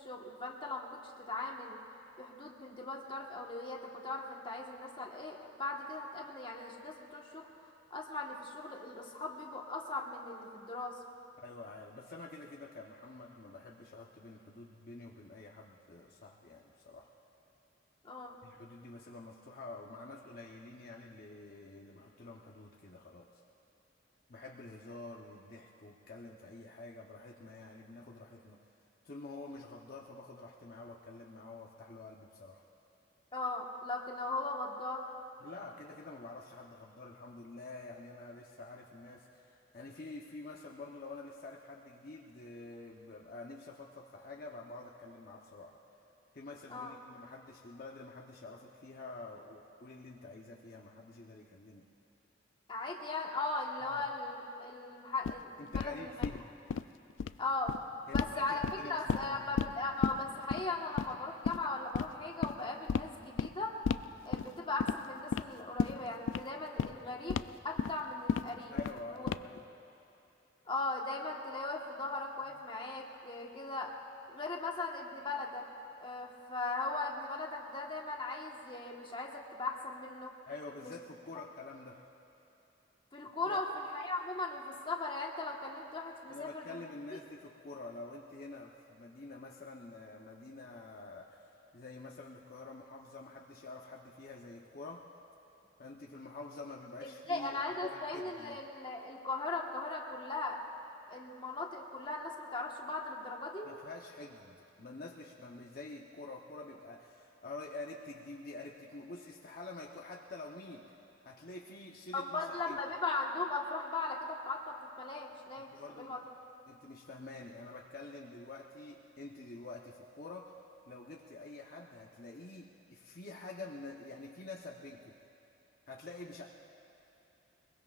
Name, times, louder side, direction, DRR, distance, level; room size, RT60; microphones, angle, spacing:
voice 1, 0.0-1.8 2.2-7.5 7.9-11.0 18.0-18.4 33.3-35.0 46.7-46.9 52.7-56.1 57.4-57.7 58.1-58.6 58.9-63.8 64.2-68.8 69.1-69.3 70.6-73.9 74.3-75.6 76.0-80.3 80.8-80.9 83.1-83.7 84.0-86.7 97.0-100.6 101.1-103.7 112.1-116.2, left 3 dB, 25° left, 0 dB, 1.3 m, -38 dB
voice 2, 11.4-17.1 18.4-23.4 24.3-28.6 29.0-32.6 35.4-45.8 46.3-51.9 53.8-54.1 55.6-56.5 58.1-59.6 68.7-69.6 80.5-82.0 83.4-83.6 86.3-95.1 95.8-98.6 103.6-110.9 111.2-112.8 115.7-116.1 116.7-120.6 120.9-125.2 125.9-126.4, left 3 dB, 50° left, -1 dB, 0.8 m, -48 dB
sound 1, 55.2-55.3 55.7-55.9 56.2-56.4 56.7-56.8 57.1-57.3 57.7-57.8 58.1-58.3 58.6-59.3 59.6-59.7 60.0-60.1 60.5-60.6 61.0-61.2 61.5-61.6 61.9-62.1 62.4-62.5 62.9-63.0 63.4-63.5 63.9-64.0 64.3-64.5 64.8-65.0 65.3-65.4 65.8-65.9 66.3-66.4 66.8-66.9 67.3-67.4 67.8-67.9 68.3-68.4 68.8-69.0 69.3-69.6, left 6 dB, 90° left, 0.3 m, -32 dB
22.5 x 22.0 x 2.4 m, 2.8 s
head